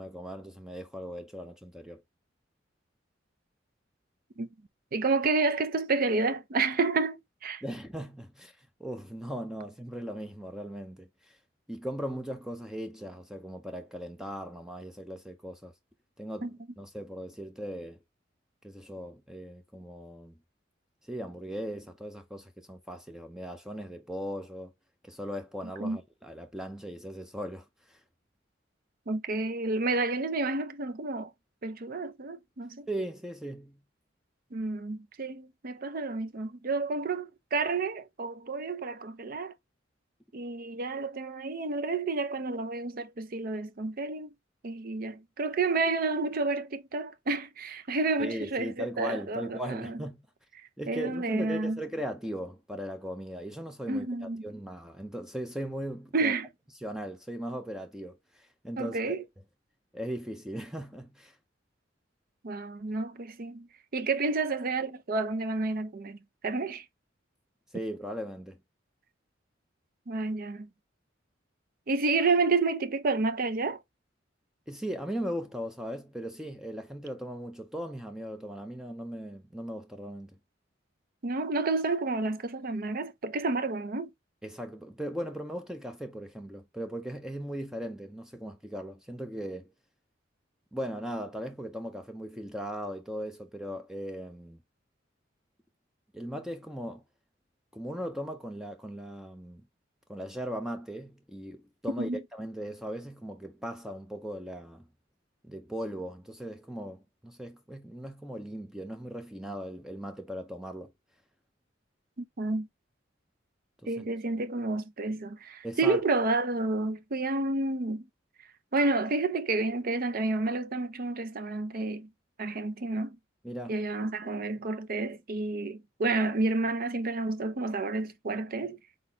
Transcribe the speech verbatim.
de comer, entonces me dejo algo hecho la noche anterior. ¿Y cómo que dirías que es tu especialidad? Uf, no, no, siempre lo mismo, realmente. Y compro muchas cosas hechas, o sea, como para calentar nomás y esa clase de cosas. Tengo, no sé, por decirte, qué sé yo, eh, como, sí, hamburguesas, todas esas cosas que son fáciles, o medallones de pollo, que solo es ponerlos Ok. a, a la plancha y se hace solo. Ok, el medallones me imagino que son como pechugas, ¿verdad? No sé. Sí, sí, sí. Mm, sí, me pasa lo mismo. Yo compro carne o pollo para congelar y ya lo tengo ahí en el refri, ya cuando lo voy a usar pues sí lo descongelo y ya. Creo que me ha ayudado mucho ver TikTok. Ahí veo Sí, muchas sí, tal recetas, cual, tal cosas, cual. ajá. Es Es que yo donde... siento que hay que ah, ser creativo para la comida y yo no soy muy ujú. creativo en nada, entonces soy muy como más funcional, soy más operativo, Ok, entonces es difícil. wow, no, pues sí. ¿Y qué piensas hacer al rato? ¿A dónde van a ir a comer? ¿Carne? Sí, probablemente. Vaya. ¿Y sí, realmente es muy típico el mate allá? Y sí, a mí no me gusta, vos sabés, pero sí, eh, la gente lo toma mucho, todos mis amigos lo toman, a mí no, no me, no me gusta realmente. ¿No? ¿No te gustan como las cosas amargas? Porque es amargo, ¿no? Exacto, pero bueno, pero me gusta el café, por ejemplo, pero porque es, es muy diferente, no sé cómo explicarlo. Siento que, bueno, nada, tal vez porque tomo café muy filtrado y todo eso, pero em, el mate es como, como uno lo toma con la, con la, mm, con la yerba mate y toma Ujú. directamente de eso, a veces como que pasa un poco de la, de polvo, entonces es como, no sé, es- es- no es como limpio, no es muy refinado el, el mate para tomarlo. Ah, sí, Entonces, se siente como espeso. Sí lo he exacto. probado. Fui a un... Bueno, fíjate que bien interesante. A mi mamá le gusta mucho un restaurante argentino y Mira, allá vamos a comer cortes y bueno, a mi hermana siempre le gustó como sabores fuertes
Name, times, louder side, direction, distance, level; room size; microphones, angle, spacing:
voice 1, 0.0-2.0 7.6-11.4 11.7-15.7 16.2-18.0 18.6-20.4 21.1-24.7 25.0-28.0 32.9-33.8 48.2-50.2 50.8-56.3 56.8-59.2 59.9-61.4 67.7-68.6 74.7-80.3 84.4-89.7 90.7-94.6 96.1-97.0 97.7-99.6 100.1-104.9 105.4-110.9 113.8-114.1 115.6-116.0 123.4-123.8, equal, 5° right, 0.5 m, -38 dB
voice 2, 4.9-7.6 16.4-16.6 25.8-26.0 29.1-31.3 31.6-32.9 34.5-39.5 40.3-44.3 44.6-50.0 50.5-51.8 53.9-54.4 56.1-56.5 58.8-59.2 62.4-66.2 66.4-66.9 70.1-70.7 71.9-73.8 81.2-84.1 102.0-102.2 112.2-112.7 113.9-118.1 118.7-122.1 122.4-123.2 123.7-128.8, right 3 dB, 50° right, 0.6 m, -30 dB
4.0 x 3.9 x 2.7 m
head